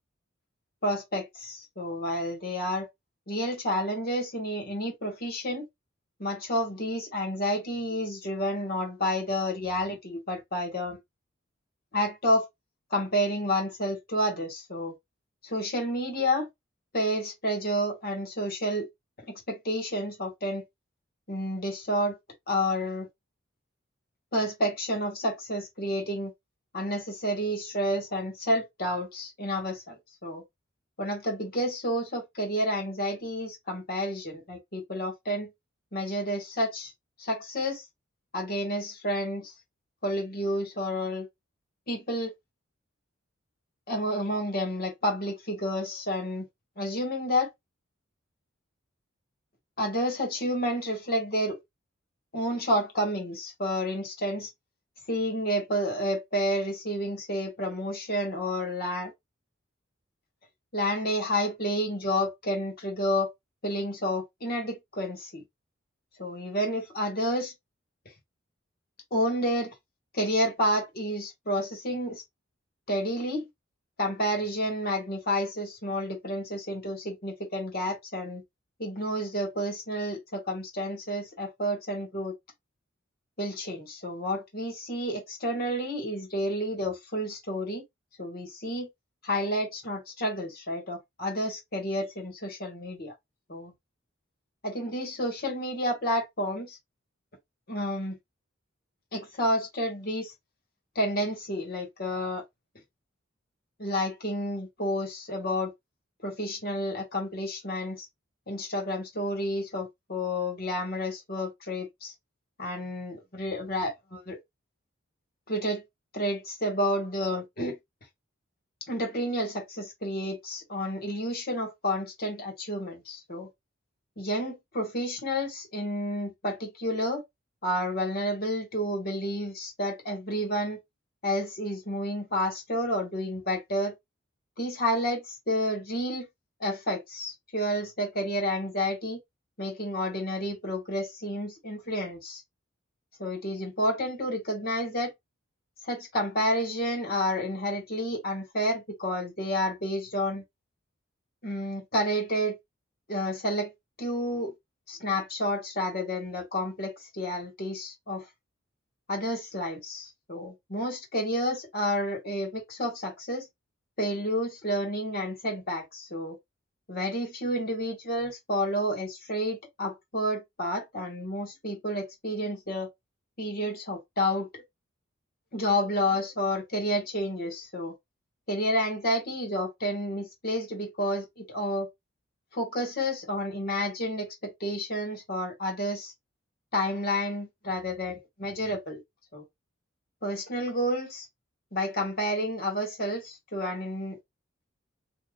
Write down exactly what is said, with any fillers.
prospects. So, while they are real challenges in a- any profession, much of this anxiety is driven not by the reality but by the act of comparing oneself to others. So, social media, peers pressure, and social expectations often mm, distort our perception of success, creating unnecessary stress and self doubts in ourselves. So, one of the biggest source of career anxiety is comparison. Like people often measure their such success against friends, colleagues, or people amo- among them, like public figures, and assuming that others' achievement reflect their own shortcomings. For instance, seeing a, per- a pair receiving, say, promotion or la- land a high paying job can trigger feelings of inadequacy. So, even if others own their career path is processing steadily, comparison magnifies the small differences into significant gaps and ignores the personal circumstances, efforts, and growth will change. So, what we see externally is rarely the full story. So, we see highlights, not struggles, right, of others' careers in social media. So, I think these social media platforms um, exhausted this tendency, like uh, liking posts about professional accomplishments, Instagram stories of uh, glamorous work trips, and re- ra- Twitter threads about the entrepreneurial success creates an illusion of constant achievements. So, young professionals in particular are vulnerable to beliefs that everyone else is moving faster or doing better. This highlights the real effects, fuels the career anxiety, making ordinary progress seems influence. So it is important to recognize that such comparison are inherently unfair because they are based on mm, curated, uh, selective snapshots rather than the complex realities of others' lives. So, most careers are a mix of success, failures, learning, and setbacks. So, very few individuals follow a straight upward path, and most people experience the periods of doubt, job loss, or career changes. So, career anxiety is often misplaced because it all focuses on imagined expectations or others' timeline rather than measurable. So, personal goals by comparing ourselves to an in-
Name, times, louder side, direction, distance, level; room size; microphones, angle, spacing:
voice 1, 0.8-2.9 3.3-5.6 6.2-11.0 11.9-12.5 12.9-14.9 15.4-16.5 16.9-18.9 19.3-20.6 21.3-22.2 22.5-23.1 24.3-26.3 26.7-30.4 31.0-35.5 35.9-36.9 37.2-37.8 38.3-39.5 40.0-41.3 41.9-42.3 43.9-46.4 46.8-47.5 49.8-51.6 52.3-54.5 55.1-59.1 60.7-63.3 63.6-65.4 66.2-67.5 69.1-69.7 70.1-72.2 72.9-73.5 74.0-78.4 78.8-82.3 83.4-87.8 88.2-88.9 89.2-93.1 93.5-93.7 94.6-96.8 97.7-98.2 99.1-100.3 100.9-102.4 103.8-105.7 106.2-108.1 108.5-112.1 112.6-114.4 115.5-115.8 116.1-117.8 118.9-123.5 124.2-127.2 127.6-130.8 131.2-133.9 134.6-136.3 136.6-139.2 139.6-142.4 143.2-145.1 145.8-150.4 151.4-152.6 153.1-153.7 154.0-154.5 154.9-158.2 159.1-163.5 164.0-166.4 166.9-172.9 173.4-174.6 175.5-177.9 178.5-181.9 182.5-186.1 186.7-189.0 189.3-189.4 190.2-191.3 191.7-194.2, equal, 50° left, 1.6 m, -30 dB
3.7 x 2.8 x 2.4 m
head